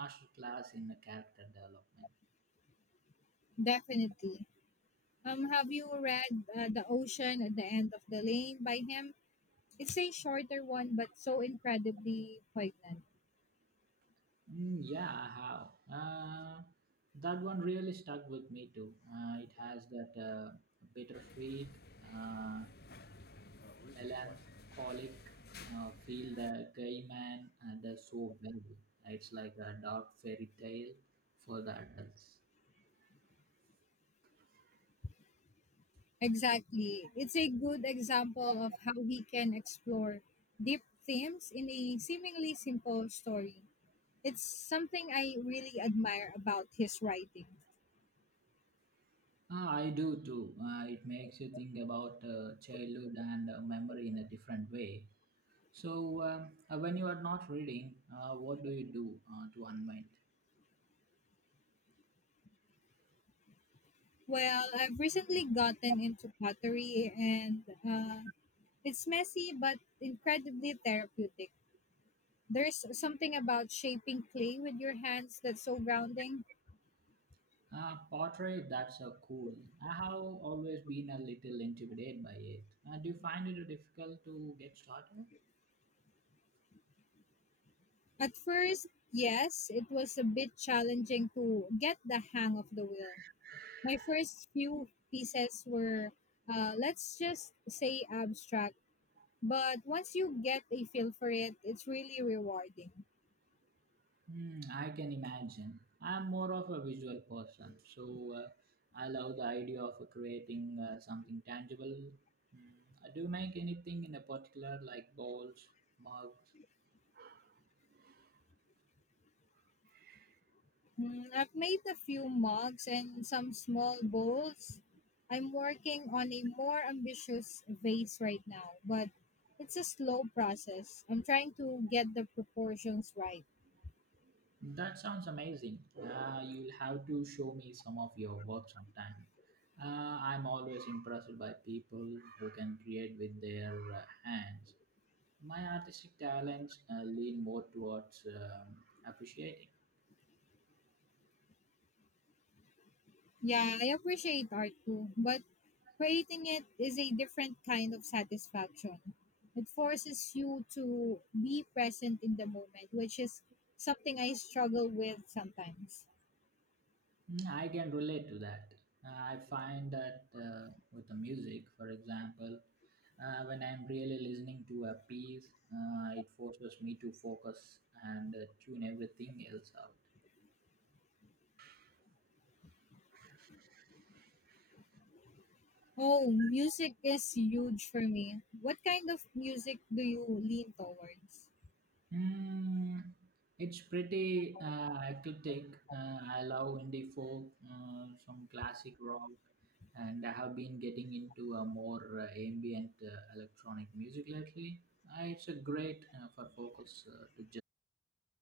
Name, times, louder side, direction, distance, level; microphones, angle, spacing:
voice 1, 0.0-2.1 14.5-16.7 17.1-22.7 23.9-25.4 25.6-28.8 29.0-31.0 31.5-32.3 34.5-34.6 38.5-38.6 49.5-55.1 55.7-60.1 77.7-85.3 93.0-94.1 94.7-94.9 99.2-99.3 104.3-108.6 108.9-112.2 112.5-115.7 116.0-116.4 117.2-117.5 117.9-118.3 119.9-120.3 134.6-139.3 139.8-144.7 145.4-149.7 167.3-168.7 169.0-172.7 173.2-179.9 181.6-181.9 183.1-183.8 184.1-184.6 186.4-186.5 192.1-193.1 193.6-199.4 199.9-207.6, right 4 dB, 55° right, 0.6 m, -43 dB
voice 2, 3.6-4.4 5.2-9.1 9.8-13.0 36.2-40.2 40.6-40.8 41.1-43.6 44.2-47.6 51.5-51.6 64.3-66.1 66.4-68.3 68.8-71.5 72.5-76.4 79.4-79.5 88.2-88.8 89.1-93.2 93.8-94.9 95.1-96.1 96.5-98.7 99.4-103.0 116.5-116.6 121.0-124.8 125.3-129.1 129.6-133.4 153.4-155.4 156.0-159.0 159.5-163.4 163.8-165.9 183.5-183.6 183.9-184.0 185.2-185.3 186.0-191.2, left 4 dB, 40° left, 0.7 m, -36 dB
sound 1, 21.1-26.5, left 2 dB, 60° left, 6.8 m, -55 dB
head